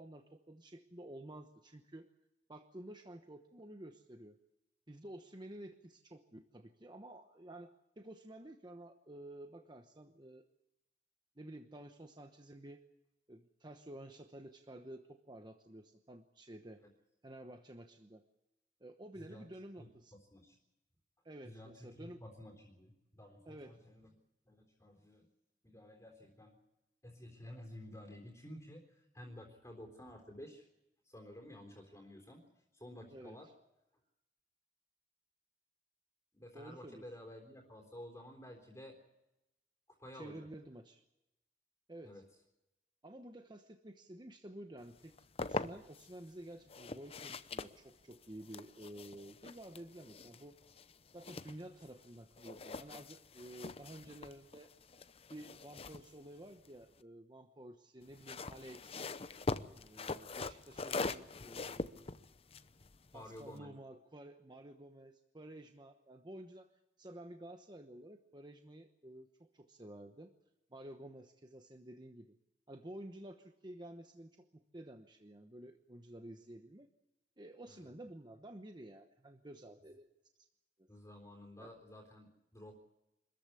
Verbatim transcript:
onlar topladı şeklinde olmazdı. Çünkü baktığında şu anki ortam onu gösteriyor. Bizde Osimhen'in etkisi çok büyük tabii ki ama yani tek Osimhen değil ki ona e, bakarsan e, ne bileyim Davinson Sanchez'in bir e, ters rövanşatayla çıkardığı top vardı hatırlıyorsun tam şeyde Evet. Fenerbahçe maçında. E, o bile bir dönüm Ziyad noktası. pas maçı. Evet Ziyad mesela dönüm pas maçıydı. Davinson evet Sanchez'in orada çıkardığı müdahale gerçekten es geçilemez bir müdahaleydi. Çünkü hem dakika doksan artı beş sanırım yanlış hatırlamıyorsam son dakikalar evet ve doğru Fenerbahçe söylüyorsun. beraberliği yakalasa o zaman belki de kupayı alacaktı. Çevirebilirdi maçı. Evet. Evet. Ama burada kastetmek istediğim işte buydu yani. Tek Osimhen, Osimhen bize gerçekten gol konusunda çok çok iyi bir gol vaat edilemez. Yani bu zaten dünya tarafından kalıyor. Yani az, e, daha öncelerinde bir Van Persie olayı vardı ya, e, Van Persie, ne bileyim Alex, Beşiktaş'ın Mario Gomez, Mario Gomez, Quaresma. Yani bu oyuncular, mesela ben bir Galatasaraylı olarak Quaresma'yı e, çok çok severdim. Mario Gomez keza senin dediğin gibi. Yani bu oyuncular Türkiye'ye gelmesi beni çok mutlu eden bir şey yani böyle oyuncuları izleyebilmek. E, Osimhen de bunlardan biri yani. Hani göz ardı edemeyiz. Zamanında zaten drop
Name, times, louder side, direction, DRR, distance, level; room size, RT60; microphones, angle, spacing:
voice 1, 0.0-2.1 2.5-4.4 4.9-10.5 11.4-12.9 13.3-16.8 17.2-18.2 18.8-20.1 21.2-22.2 23.5-23.8 33.1-33.4 36.5-37.1 40.1-41.0 41.9-42.2 43.0-50.6 51.1-54.7 55.3-59.1 59.7-62.1 63.1-66.7 67.0-70.3 70.7-72.3 72.7-76.9 77.4-80.1 80.4-80.5 80.8-80.9 81.6-81.7, right 1 dB, 25° right, 6 dB, 1.0 m, -52 dB
voice 2, 19.2-19.5 19.8-19.9 20.3-20.6 21.4-24.1 24.5-25.3 25.6-26.6 27.0-30.7 31.0-32.4 32.7-33.5 36.3-39.0 39.9-40.5 42.0-42.2 63.1-63.7 77.7-77.9 80.9-82.8, left 1 dB, 15° left, 2 dB, 3.7 m, -52 dB
sound 1, 45.0-46.1 46.7-52.1 52.4-57.0 58.0-63.6, left 3 dB, 35° left, 0.7 m, -43 dB
25.5 x 14.0 x 8.4 m, 0.92 s
head